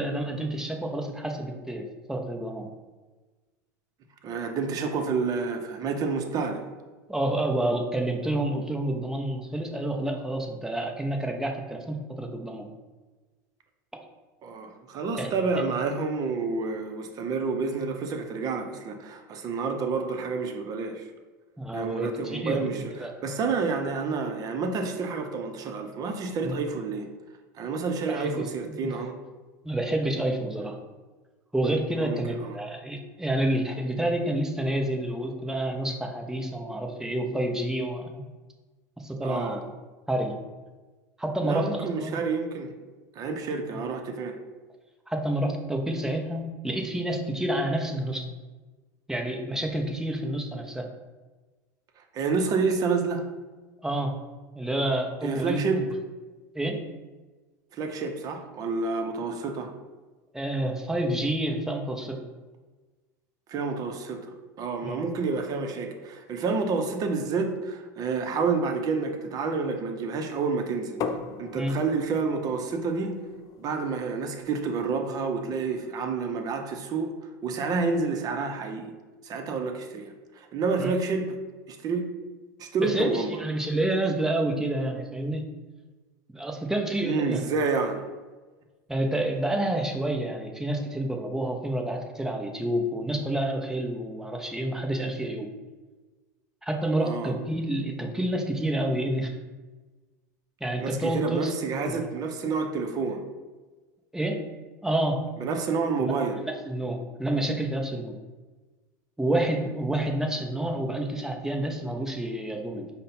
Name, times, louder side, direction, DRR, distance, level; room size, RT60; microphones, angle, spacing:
voice 1, 0.0-2.7 7.1-12.7 15.2-15.3 21.6-23.1 26.4-26.6 28.1-28.9 29.6-30.8 31.5-38.2 39.0-39.7 40.1-40.4 41.2-42.2 45.1-48.2 49.1-50.9 53.8-54.1 54.5-55.8 56.5-56.8 60.3-62.2 64.8-65.0 71.6-71.8 80.8-80.9 82.8-85.4 86.3-87.4 88.9-95.5 96.6-99.3 100.6-101.5 101.8-101.9 104.1-104.4 104.8-105.2 106.0-106.1 106.4-108.2 109.2-112.9, right 1 dB, 5° right, 2 dB, 0.6 m, -29 dB
voice 2, 4.2-6.6 14.4-21.1 21.7-27.1 27.6-29.2 32.0-32.6 39.2-39.6 41.4-42.7 43.2-44.4 52.0-53.2 55.2-55.9 57.7-59.7 63.5-71.0 71.4-73.2 73.6-77.1 77.4-78.9 79.2-81.4 81.7-82.1 82.6-83.4 87.0-88.0 97.0-97.3 100.8-103.2 105.4-106.4, right 4 dB, 40° right, 5 dB, 0.7 m, -29 dB
sound 1, 71.0-76.7, left 5 dB, 40° left, 0.4 m, -40 dB
5.1 x 2.2 x 4.2 m, 1.3 s
hypercardioid pair, 95°, 10 cm